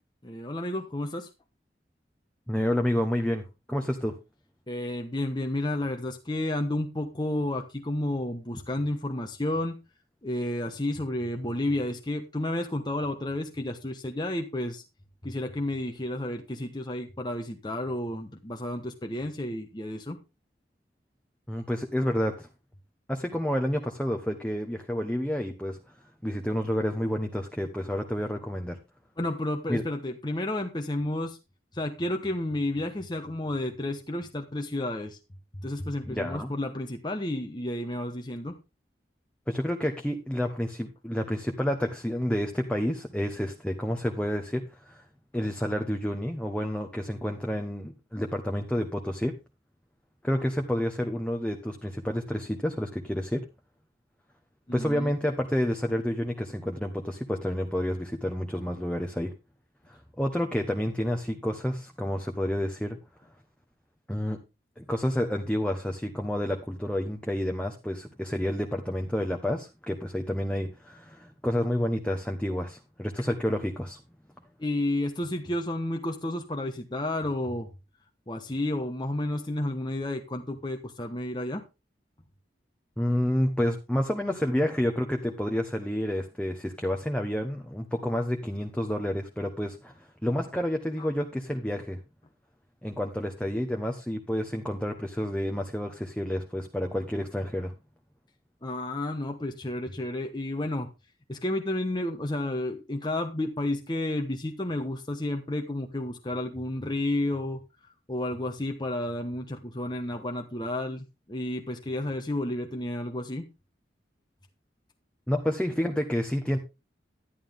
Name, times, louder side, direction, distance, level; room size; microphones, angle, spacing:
voice 1, 0.2-1.3 4.7-9.8 10.2-14.8 15.2-20.2 29.2-31.4 31.7-35.2 35.5-38.6 54.7-55.1 74.6-77.7 78.3-81.6 91.0-91.1 98.6-100.9 101.3-107.6 108.1-113.4, left 1 dB, 25° left, 1.0 m, -31 dB
voice 2, 2.5-4.1 21.5-22.5 23.1-25.8 26.2-28.8 29.7-29.8 36.2-36.5 39.5-45.0 45.3-49.3 50.2-53.4 54.7-59.3 59.9-63.0 64.1-64.4 64.8-74.0 83.0-89.9 90.2-92.0 92.8-97.7 115.3-116.6, equal, 5° left, 1.1 m, -29 dB
11.5 x 11.0 x 3.6 m
head